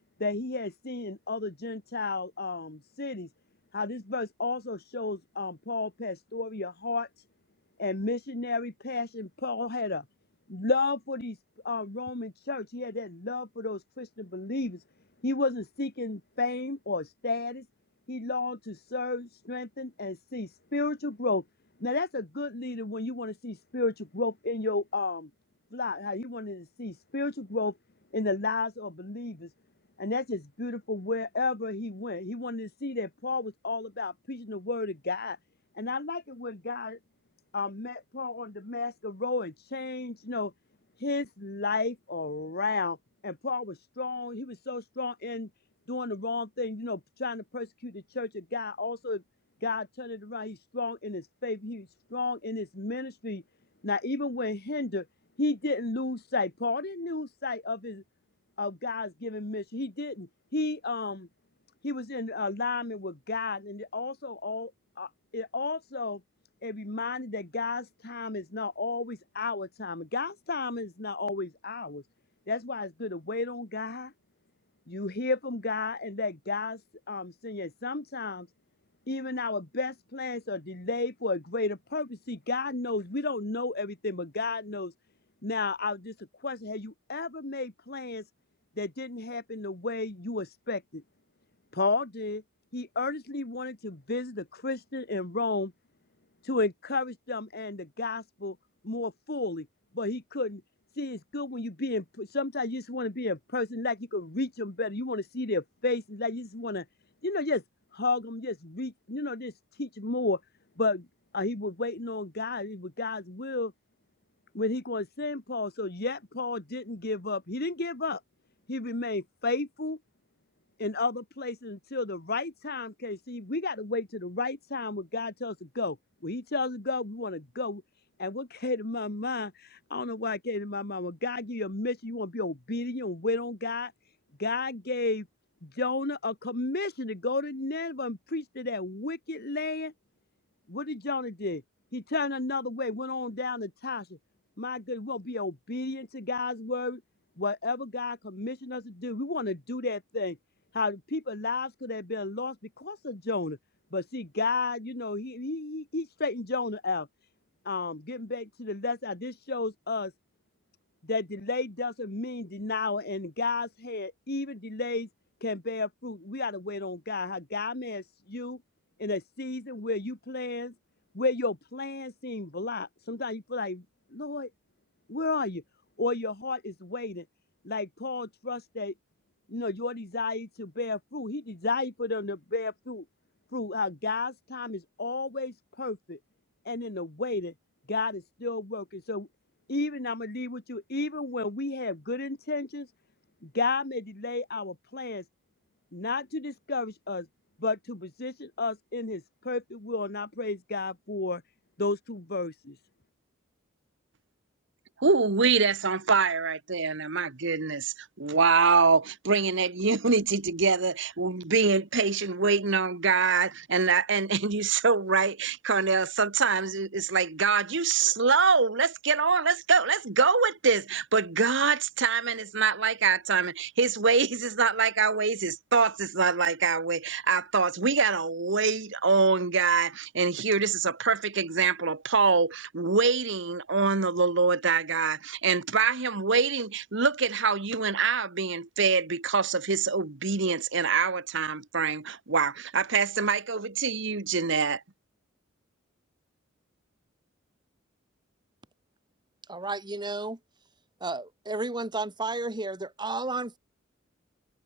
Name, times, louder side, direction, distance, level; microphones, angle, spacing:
voice 1, 0.2-3.3 3.7-7.1 7.8-10.0 10.5-11.4 11.6-14.8 15.2-17.7 18.1-21.4 21.8-25.3 25.7-27.7 28.1-29.5 30.0-35.4 35.7-37.0 37.5-40.5 41.0-43.0 43.2-45.5 45.9-49.2 49.6-53.4 53.8-55.1 55.4-58.0 58.6-61.3 61.8-64.7 65.0-66.2 66.6-72.0 72.5-74.1 74.9-76.8 77.1-78.5 79.1-84.9 85.4-88.2 88.8-91.0 91.7-92.4 92.7-95.7 96.4-98.6 98.8-99.7 99.9-100.6 100.9-106.9 107.2-107.6 107.9-110.4 110.8-111.1 111.3-113.7 114.5-118.2 118.7-120.0 120.8-126.0 126.2-127.8 128.2-133.9 134.4-135.3 135.6-139.9 140.7-141.6 141.9-144.2 144.6-147.0 147.4-150.4 150.7-153.6 153.9-157.1 157.7-160.1 161.0-165.1 165.4-168.6 169.0-170.7 171.1-173.8 174.1-174.5 175.1-175.6 176.0-177.2 177.6-178.9 179.5-183.0 183.5-186.2 186.7-187.5 187.9-189.3 189.7-192.9 193.4-195.2 195.9-197.3 197.6-201.4 201.8-202.8, left 3 dB, 50° left, 2.0 m, -32 dB
voice 2, 205.0-244.8, right 5 dB, 65° right, 1.5 m, -24 dB
voice 3, 249.5-250.4 251.0-253.6, right 2 dB, 20° right, 2.5 m, -32 dB
head